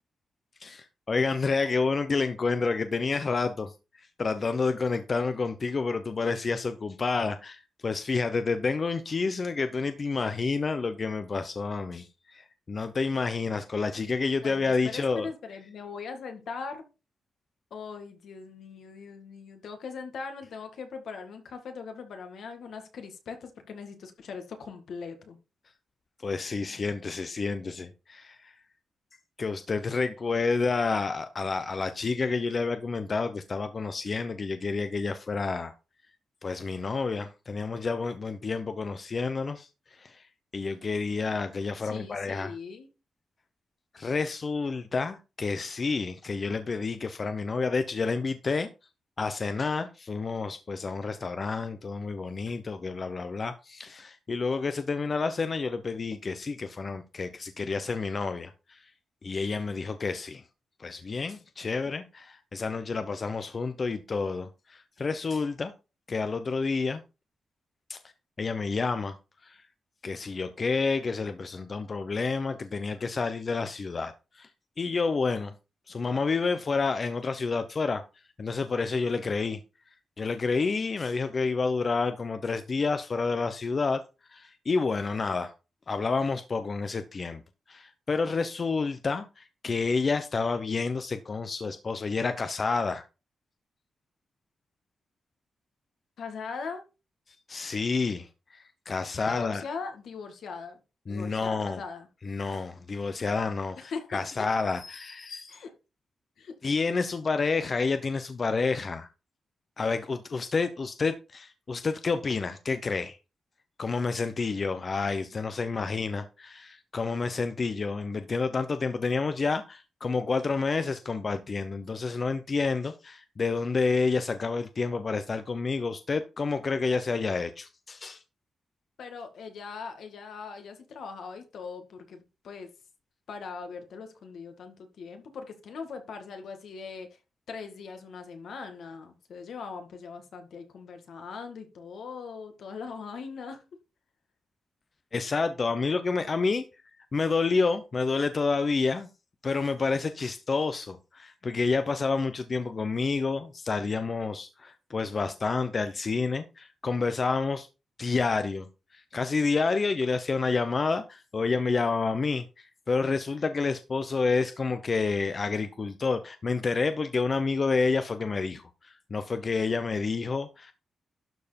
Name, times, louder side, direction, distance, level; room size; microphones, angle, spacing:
voice 1, 0.6-15.3 26.2-28.5 29.4-35.7 36.4-39.7 40.0-40.2 40.5-42.5 43.9-48.7 49.2-58.8 59.2-60.4 60.8-65.7 66.1-67.0 67.9-68.0 68.4-69.2 69.4-69.6 70.0-74.5 74.8-75.5 75.9-78.0 78.4-79.6 80.2-84.0 84.3-85.5 85.9-87.4 87.7-93.0 97.5-99.6 101.1-101.8 102.2-105.5 106.6-109.1 109.8-113.2 113.8-128.2 145.1-146.6 147.1-149.1 149.4-157.7 158.0-158.7 158.9-170.7, left 4 dB, 35° left, 0.8 m, -29 dB
voice 2, 14.4-16.8 17.7-25.4 41.8-42.9 96.2-96.8 99.2-100.8 101.1-102.1 103.8-104.5 105.5-105.7 106.4-106.5 129.0-132.7 133.3-137.2 137.5-143.6, left 5 dB, 75° left, 2.1 m, -40 dB
12.0 x 4.7 x 5.2 m
wide cardioid pair, 165°, 0 cm